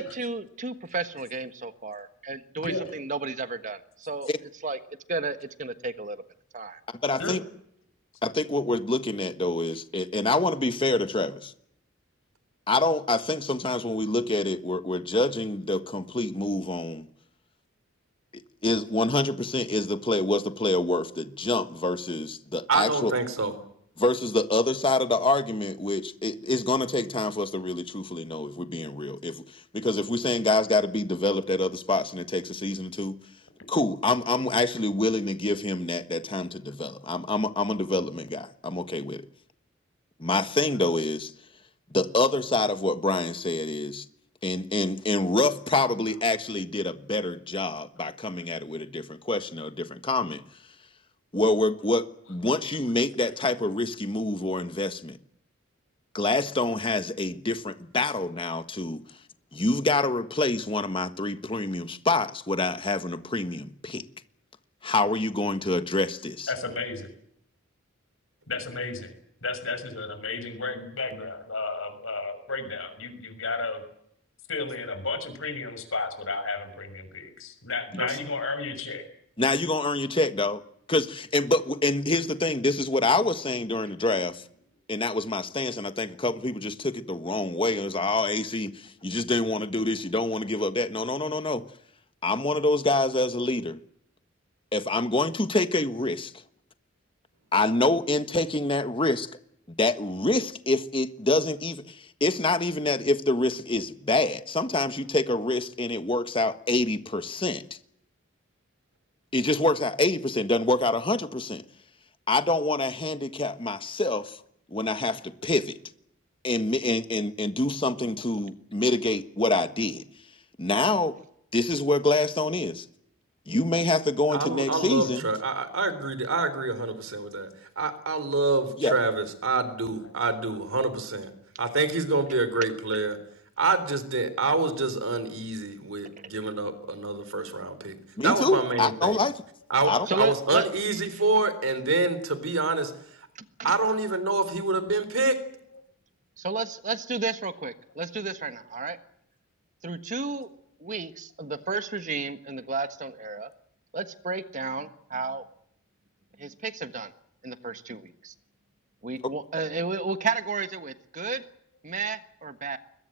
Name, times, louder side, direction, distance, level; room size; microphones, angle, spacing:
voice 1, 0.0-4.3 4.6-4.8 5.1-6.2 6.5-6.8 136.0-136.3 140.1-140.7 141.1-141.2 143.3-143.7 146.4-149.0 149.8-150.5 150.8-153.5 153.9-155.5 156.4-157.1 157.4-158.3 159.0-161.4 161.8-162.8, right 4 dB, 35° right, 1.4 m, -32 dB
voice 2, 2.6-2.9 7.2-7.4 9.7-9.8 58.1-58.2 66.5-67.1 68.5-69.1 69.4-73.8 74.5-79.0 130.0-130.1 130.5-130.6 140.7-141.1 141.7-141.8 142.4-142.5 145.7-145.8, left 3 dB, 75° left, 6.2 m, -33 dB
voice 3, 7.0-7.4 8.2-11.5 12.7-17.1 18.6-23.1 24.0-29.4 29.7-33.2 33.7-39.2 40.2-41.3 41.9-44.0 44.4-50.4 51.3-55.2 56.1-59.0 59.5-64.1 64.8-66.5 79.4-80.6 80.9-84.4 84.9-91.6 92.2-93.8 94.7-96.3 97.5-99.3 99.8-107.8 109.3-111.6 112.3-114.4 114.7-115.8 116.4-120.0 120.6-121.2 121.5-122.8 123.5-125.3 128.8-128.9 138.2-139.3 139.8-140.1, left 2 dB, 25° left, 1.4 m, -26 dB
voice 4, 22.7-23.5 78.0-78.2 124.3-127.5 127.8-131.3 131.6-133.2 133.6-138.0 138.2-139.2 139.7-142.9 143.6-145.3, right 3 dB, 90° right, 4.0 m, -26 dB
24.0 x 22.0 x 7.8 m
head